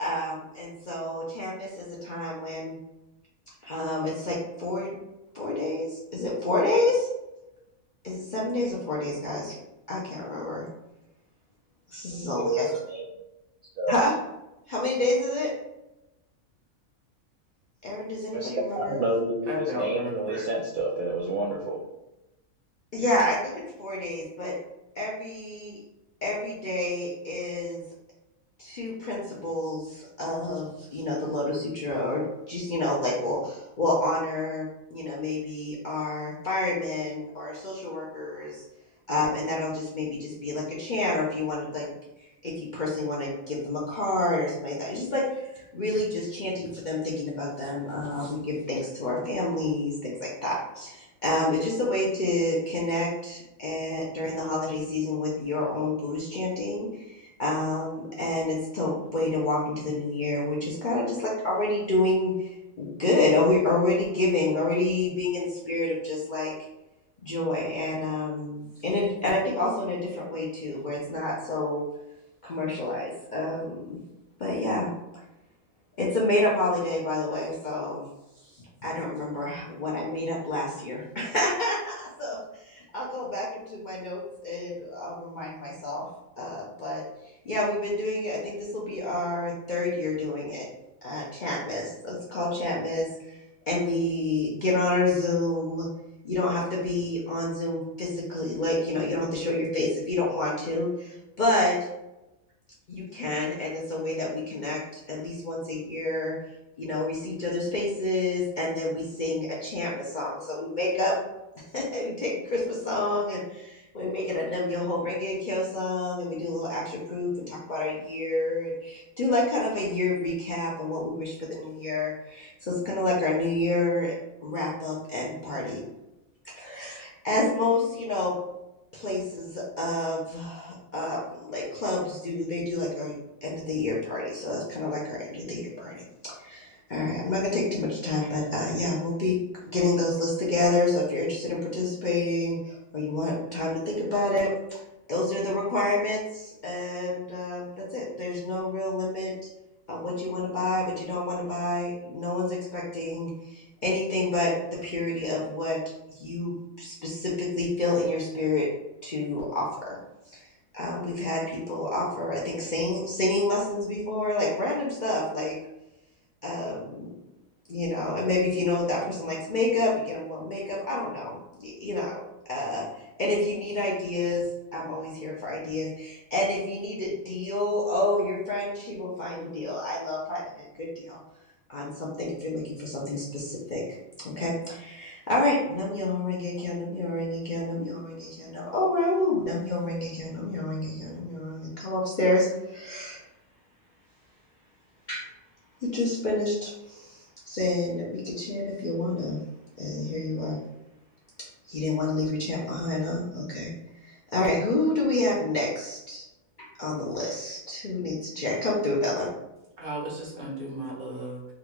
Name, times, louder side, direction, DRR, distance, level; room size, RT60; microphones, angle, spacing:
voice 1, 0.0-2.8 3.6-4.9 5.3-7.1 8.0-9.5 9.9-10.6 11.9-12.7 13.9-14.1 14.7-15.5 17.8-19.0 22.9-24.5 25.0-25.8 26.2-27.8 28.6-38.6 39.1-41.9 42.2-62.5 62.8-66.5 67.2-71.9 72.4-74.0 74.4-74.9 76.0-78.0 78.5-86.1 86.4-87.0 87.4-90.7 91.0-95.9 96.2-101.9 102.9-106.3 106.8-111.2 111.6-124.1 124.4-125.8 126.4-128.4 128.9-131.2 131.5-133.1 133.4-144.8 145.1-149.3 149.9-155.8 156.1-158.7 159.0-160.0 160.3-160.5 160.7-165.6 166.4-167.1 167.7-172.2 172.5-181.2 181.7-183.8 184.2-193.2 195.1-195.2 195.8-199.4 199.8-200.6 201.4-203.7 204.0-206.2 206.6-209.3, left 2 dB, 50° left, -5 dB, 0.6 m, -29 dB
voice 2, 12.1-13.0 13.8-14.0 18.3-18.5 18.8-21.8, right 1 dB, 80° right, -2 dB, 0.4 m, -29 dB
voice 3, 19.5-20.5 209.8-211.5, equal, 50° right, -2 dB, 0.8 m, -34 dB
3.7 x 2.3 x 2.9 m, 0.95 s
omnidirectional pair, 1.4 m